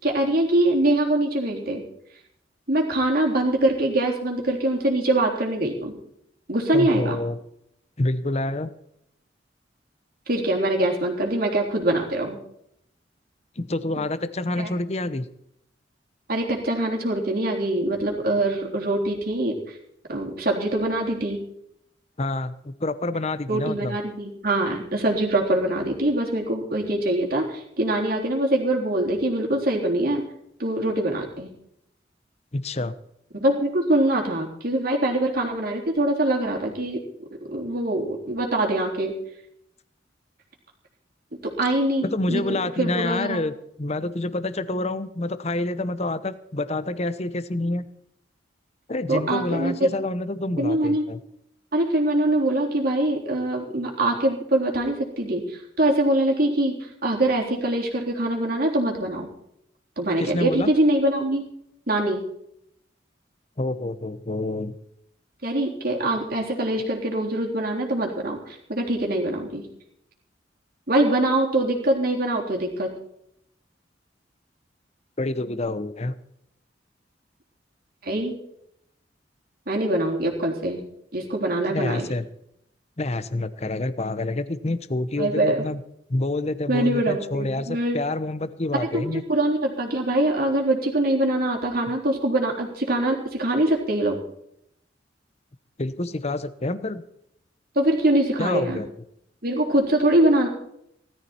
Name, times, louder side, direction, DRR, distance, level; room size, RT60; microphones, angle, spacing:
voice 1, 0.0-1.8 2.7-5.9 6.5-7.2 10.3-12.4 14.0-14.1 14.6-14.7 16.3-19.8 20.1-21.4 23.5-30.2 30.6-31.5 33.4-37.0 37.5-39.1 41.4-42.4 42.8-43.4 49.1-49.7 50.6-51.0 51.7-59.3 60.0-61.4 61.9-62.3 65.4-69.7 70.9-72.9 78.0-78.3 79.7-80.9 81.1-82.1 85.2-85.6 86.7-88.0 88.8-94.2 97.8-98.8 99.4-100.5, right 1 dB, 55° right, 0 dB, 3.7 m, -23 dB
voice 2, 6.7-7.4 8.0-8.7 13.6-15.3 22.2-24.0 32.5-32.9 42.0-47.9 48.9-51.2 60.2-60.7 63.6-64.8 75.2-76.1 81.7-82.3 83.0-85.8 86.1-89.2 91.9-92.0 95.8-97.0 98.4-98.9, left 2 dB, 35° left, 14 dB, 0.9 m, -27 dB
18.0 x 13.5 x 4.5 m, 0.76 s
head